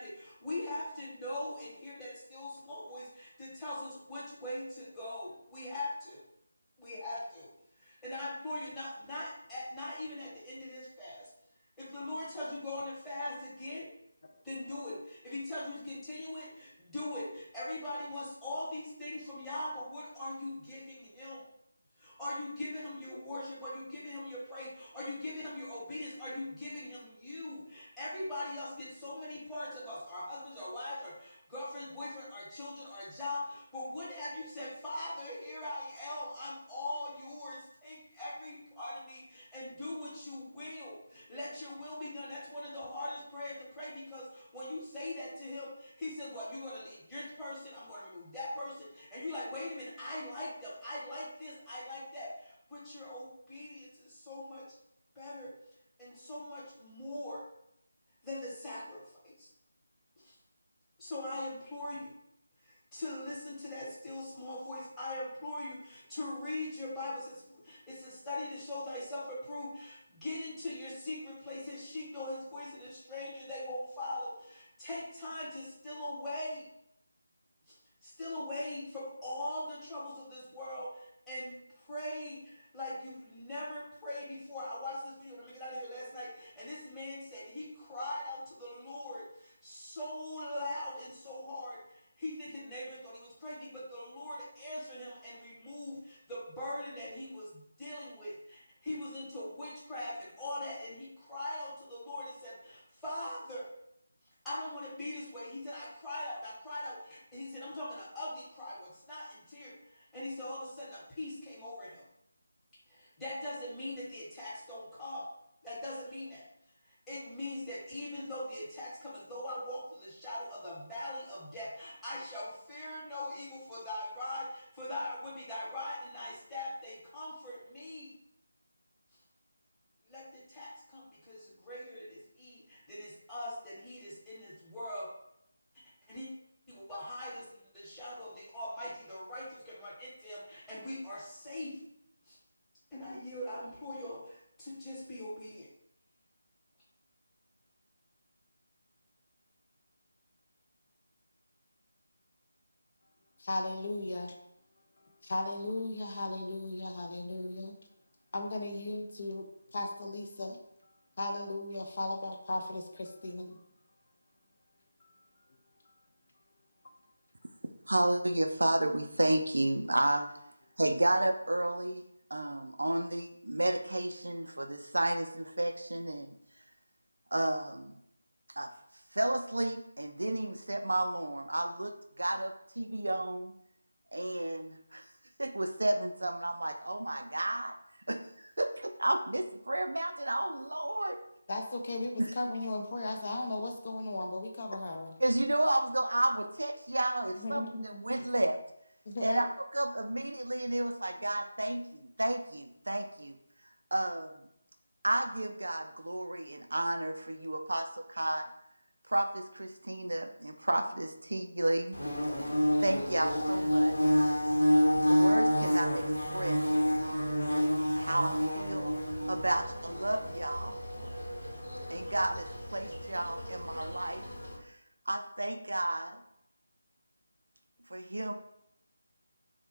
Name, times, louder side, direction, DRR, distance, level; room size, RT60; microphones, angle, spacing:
voice 1, 0.0-6.2 6.8-7.5 7.8-11.3 11.8-13.9 14.4-21.5 22.0-54.6 55.1-55.5 56.0-57.4 58.2-59.5 60.2-60.3 61.0-62.1 62.6-76.7 77.7-77.8 78.0-103.7 104.4-112.0 112.9-115.2 115.6-116.4 116.9-128.1 130.1-135.1 136.1-136.3 136.7-141.8 142.2-142.4 142.9-145.7, left 1 dB, 5° left, -11 dB, 1.0 m, -41 dB
voice 2, 153.4-154.4 155.0-157.8 158.3-160.6 161.2-163.6 165.0-165.1 191.5-195.2 197.4-198.3 199.1-199.4, left 2 dB, 45° left, 3 dB, 0.4 m, -36 dB
voice 3, 167.9-170.3 170.8-172.0 172.3-176.4 177.3-178.0 178.6-178.7 179.1-183.5 184.1-185.0 185.4-187.7 188.1-191.2 192.2-192.3 195.2-198.6 199.2-199.5 199.7-203.4 203.9-204.3 205.0-208.5 209.1-212.0 212.8-214.0 215.1-216.6 218.0-218.9 219.3-220.7 221.9-224.2 225.1-226.2 227.9-228.3, right 1 dB, 70° right, 6 dB, 0.3 m, -32 dB
Bird / Buzz, 211.9-224.6, equal, 80° left, 1.0 m, -29 dB
3.2 x 2.1 x 3.1 m, 0.75 s
figure-of-eight pair, 160°, 0 cm